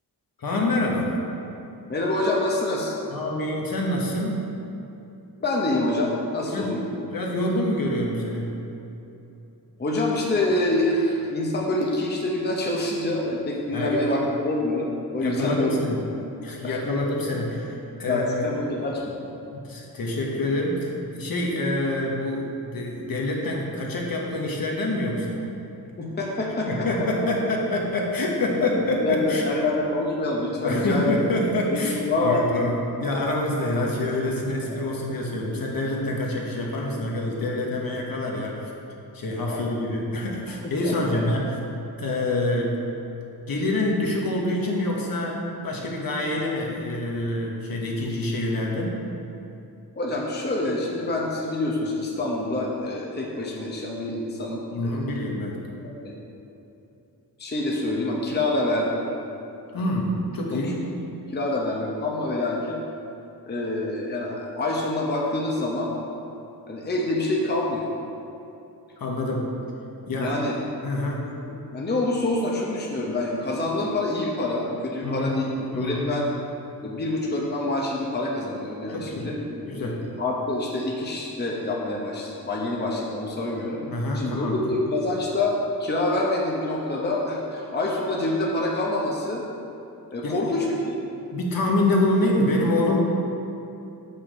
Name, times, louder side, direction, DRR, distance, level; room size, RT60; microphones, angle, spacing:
voice 1, 0.4-1.1 3.1-4.5 6.5-6.8 7.1-8.6 13.7-14.2 15.2-16.0 16.4-18.5 19.5-25.4 26.7-29.4 30.6-38.7 39.1-41.6 42.0-42.8 43.5-49.0 54.7-55.6 59.7-60.8 69.0-69.5 70.1-70.3 70.8-71.3 75.0-75.3 75.7-76.1 78.9-79.3 79.7-80.0 83.8-84.6 90.2-90.4 91.3-93.0, left 1 dB, 60° left, -1 dB, 1.3 m, -26 dB
voice 2, 1.9-3.0 5.4-6.8 9.8-15.8 16.6-16.8 18.1-19.2 26.0-26.9 28.6-31.1 31.7-32.4 34.7-34.8 39.5-39.7 40.6-41.2 50.0-55.1 56.0-56.1 57.4-59.1 61.3-62.8 63.5-65.9 66.7-67.9 70.2-70.6 71.5-76.3 76.8-83.9 84.1-89.4 90.1-91.0, left 2 dB, 25° left, -2 dB, 0.8 m, -26 dB
6.3 x 5.6 x 5.2 m, 2.8 s
wide cardioid pair, 120°, 39 cm